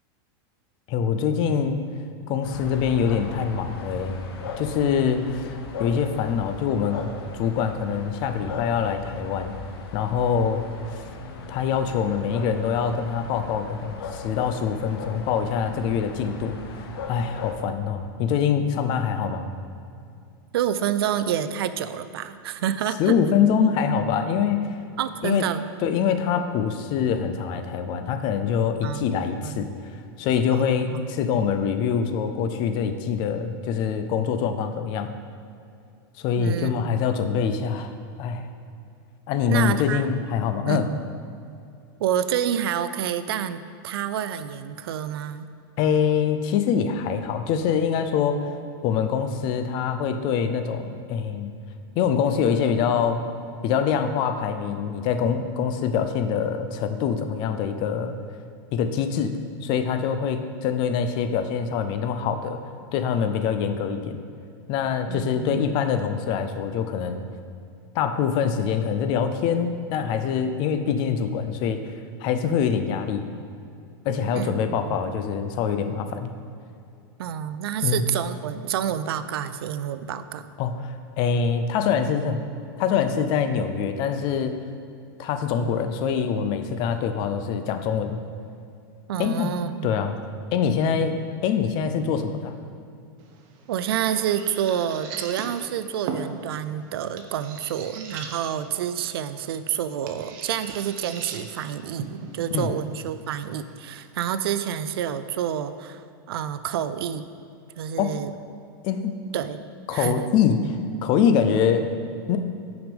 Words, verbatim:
哎，我最近公司这边有点太忙了，哎，就是有一些烦恼，就我们主管可能下个礼拜要来台湾，然后他要求我们每一个人都要跟他报告十到十五分钟，报一下这个月的进度。哎，好烦哦！你最近上班还好吗？十五分钟也太久了吧？十五分钟还好吧？因为哦，因为真的。对，因为他不是很常来台湾，他可能就一季来一次，所以就会一次跟我们 review 说过去这一季的就是工作状况怎么样，所以就还是要准备一下。哎，啊你呢？你最近那他，还好吗？嗯，嗯，我最近还 OK，但他会很严苛吗？诶，其实也还好，就是应该说，我们公司它会对那种诶，因为我们公司有一些比较比较量化排名，你在公公司表现的程度怎么样的一个一个机制，所以它就会针对那些表现稍微没那么好的，对他们比较严格一点。那就是对一般的同事来说，就可能大部分时间可能是聊天，但还是因为毕竟是主管，所以还是会有一点压力。而且还要准备报告，就是稍微有点麻烦。哦，那他是中嗯，文中文报告还是英文报告？哦，诶，他虽然是他虽然是在纽约，但是他是中国人，所以我们每次跟他对话都是讲中文。诶，那哦，对啊，诶，你现在诶，你现在是做什么的啊？我现在是做，主要是做远端的工作，然后之前是做，现在就是兼职翻译，就是做文书嗯，翻译，然后之前是有做呃口译，就是哦，诶，对。口译，口译感觉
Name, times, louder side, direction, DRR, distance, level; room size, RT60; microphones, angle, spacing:
voice 1, 0.9-1.8 2.3-4.2 4.6-5.5 5.8-7.1 7.4-9.5 9.9-10.7 11.5-16.6 17.1-19.5 23.0-24.7 25.2-25.4 25.8-29.7 30.2-35.1 36.2-37.9 38.2-38.5 39.3-40.9 45.8-48.4 48.8-51.5 52.0-53.2 53.6-58.2 58.7-59.3 59.6-62.6 62.9-64.2 64.7-67.2 67.9-71.8 72.2-73.3 74.1-76.3 77.8-78.0 80.6-82.4 82.8-84.6 85.2-88.2 89.2-89.5 89.8-90.2 90.5-92.5 102.5-102.7 108.0-108.2 108.8-109.1 109.9-111.9 112.3-112.4, left 7 dB, 40° left, 9 dB, 0.5 m, -24 dB
sound 1, 2.4-17.5, left 4 dB, 90° left, 0.8 m, -37 dB
voice 2, 20.5-23.1 25.0-25.7 28.8-29.1 29.4-29.7 30.5-31.1 36.4-37.0 39.5-40.1 40.6-40.8 42.0-45.5 65.1-65.8 74.3-75.0 77.2-80.4 89.1-89.9 93.7-107.2 107.8-108.3 109.3-109.6 109.9-110.2, right 9 dB, 90° right, 12 dB, 0.4 m, -28 dB
sound 2, 93.2-104.2, right 5 dB, 45° right, 0.7 m, -40 dB
6.1 x 5.0 x 5.3 m, 2.4 s
supercardioid pair, 150°, 12 cm